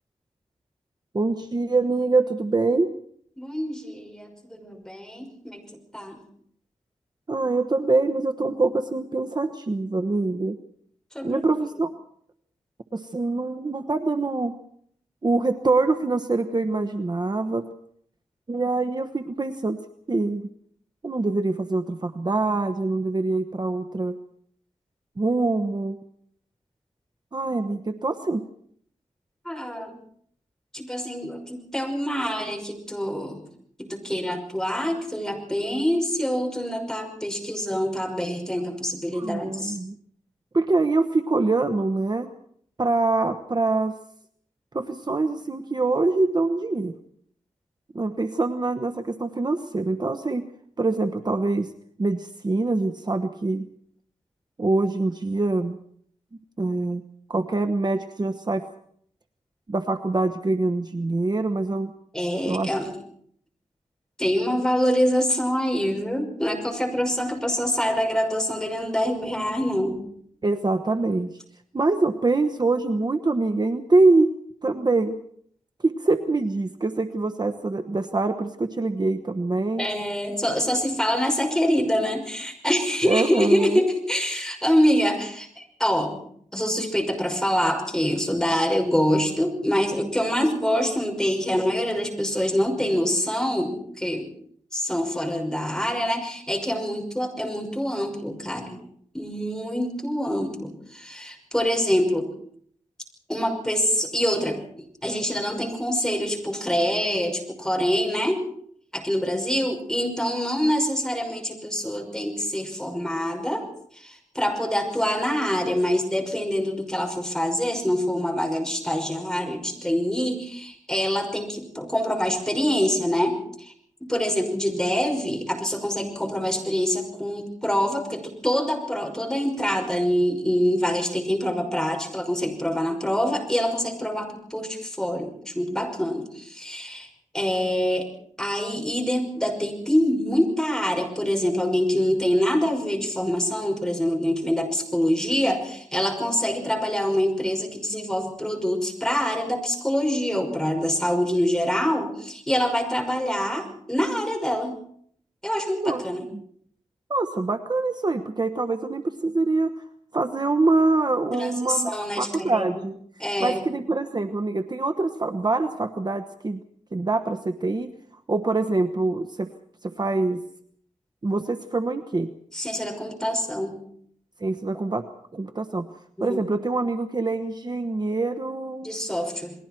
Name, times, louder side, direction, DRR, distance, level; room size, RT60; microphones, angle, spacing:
voice 1, 1.1-2.9 7.3-10.6 11.2-11.9 12.9-14.5 15.2-17.6 18.5-19.8 20.1-20.4 21.0-24.2 25.2-26.0 27.3-28.4 39.1-40.0 40.5-42.3 42.8-43.9 44.7-46.9 47.9-50.4 50.8-51.7 52.0-53.7 54.6-55.8 56.6-57.0 57.3-58.6 59.7-61.9 62.4-62.7 70.4-71.4 71.7-74.3 74.6-75.1 75.8-79.9 83.0-83.8 155.8-156.4 157.1-159.7 160.1-163.0 163.4-166.6 166.9-167.9 168.3-169.5 169.8-170.4 171.2-172.3 174.4-175.0 175.3-175.9 176.2-178.9, right 3 dB, 35° right, 7 dB, 1.1 m, -24 dB
voice 2, 3.4-5.6 5.9-6.2 11.1-11.4 29.4-29.9 30.7-33.4 33.8-39.8 62.1-62.9 64.2-70.0 79.8-86.2 86.5-94.3 94.7-98.8 99.1-102.3 103.3-104.6 105.0-108.4 108.9-113.7 113.9-123.7 124.0-137.1 137.3-138.1 138.4-154.8 155.4-156.2 161.3-162.9 163.2-163.6 172.5-173.8 176.2-176.5 178.8-179.5, equal, 5° left, 2 dB, 5.7 m, -25 dB
29.5 x 21.5 x 4.5 m, 0.64 s
wide cardioid pair, 115°, 12 cm